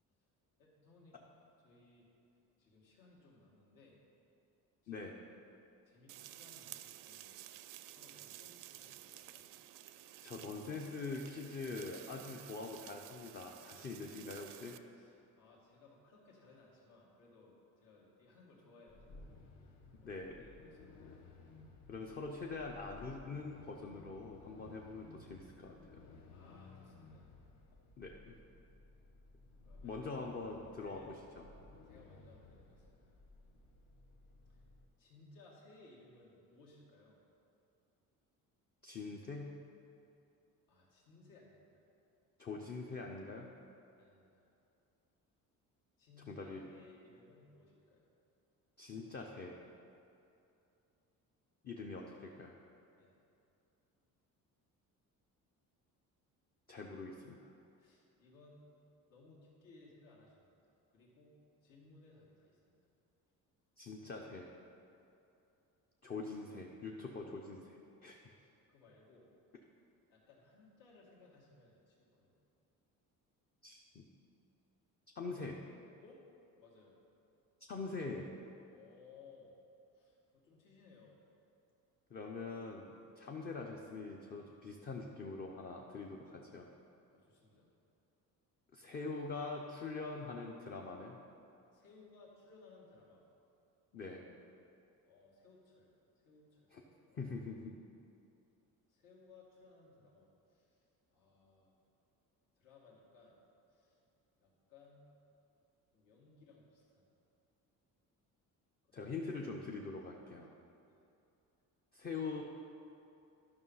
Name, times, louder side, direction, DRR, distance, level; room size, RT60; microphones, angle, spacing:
voice 1, 0.6-1.3 1.6-2.1 2.6-4.0 4.8-5.0 5.9-7.4 7.9-9.5 14.9-19.5 19.9-21.1 26.3-27.3 29.6-30.0 30.8-31.1 31.7-33.1 34.5-34.6 35.0-37.2 40.7-41.8 44.0-44.5 46.0-48.1 53.0-53.2 57.8-58.6 59.1-60.5 60.9-62.8 68.4-69.3 70.1-72.3 76.0-76.2 76.6-77.0 78.7-79.6 79.9-81.2 87.1-87.7 91.7-93.3 95.0-95.9 96.2-97.3 98.9-100.8 101.1-101.7 102.6-103.4 103.7-104.0 104.4-105.1 105.9-107.1 108.9-109.1 110.8-111.0, left 3 dB, 75° left, -4 dB, 2.3 m, -62 dB
sound 1, 6.1-14.8, right 13 dB, 70° right, 0.5 m, -53 dB
voice 2, 10.2-14.8 20.0-20.5 21.9-26.0 28.0-28.3 29.8-31.4 38.8-39.6 42.4-43.5 46.3-46.7 48.8-49.6 51.6-52.6 56.7-57.5 63.8-64.5 66.0-67.8 68.0-68.3 73.6-74.1 75.2-75.6 77.7-78.3 82.1-82.9 83.2-86.7 88.7-91.2 93.9-94.2 96.7-96.8 97.2-97.8 108.9-110.5 111.9-112.4, left 3 dB, 30° left, 1 dB, 0.5 m, -44 dB
sound 2, 18.9-34.9, left 3 dB, 55° left, 1.0 m, -58 dB
12.0 x 5.8 x 5.5 m, 2.7 s
cardioid pair, 180°, 34 cm